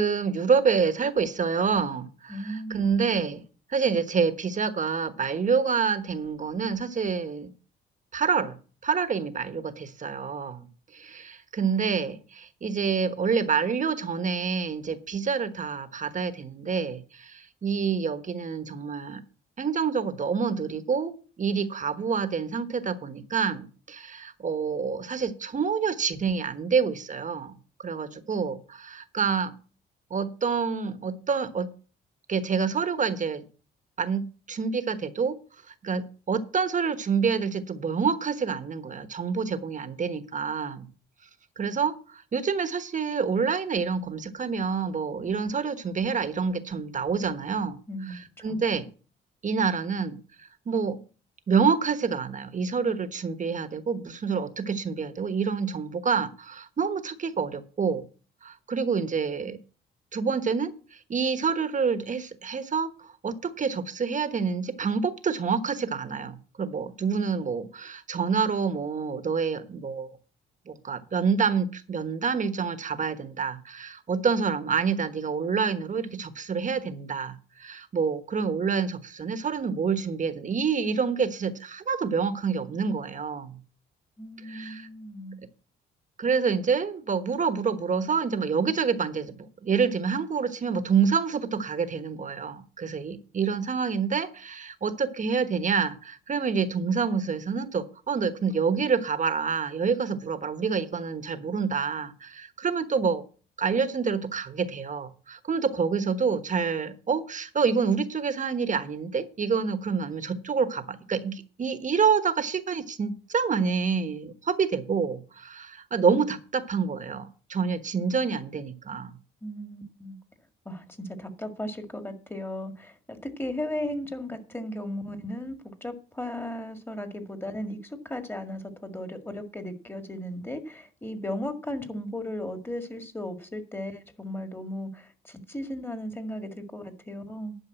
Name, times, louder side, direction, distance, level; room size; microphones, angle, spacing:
voice 1, 0.0-3.4 3.7-7.5 8.1-10.7 10.9-19.2 19.6-29.5 30.1-31.7 32.3-33.4 34.0-35.4 35.8-40.9 41.6-47.8 48.1-48.9 49.4-51.0 51.5-58.1 58.4-59.6 60.1-70.1 70.7-83.6 84.4-84.9 86.2-103.2 103.6-119.2, right 5 dB, 40° right, 1.3 m, -27 dB
voice 2, 2.3-2.9 47.9-48.2 48.4-48.6 84.2-85.4 119.4-120.2 120.7-137.6, left 1 dB, 10° left, 1.8 m, -36 dB
11.0 x 5.3 x 7.6 m
cardioid pair, 90°, 20 cm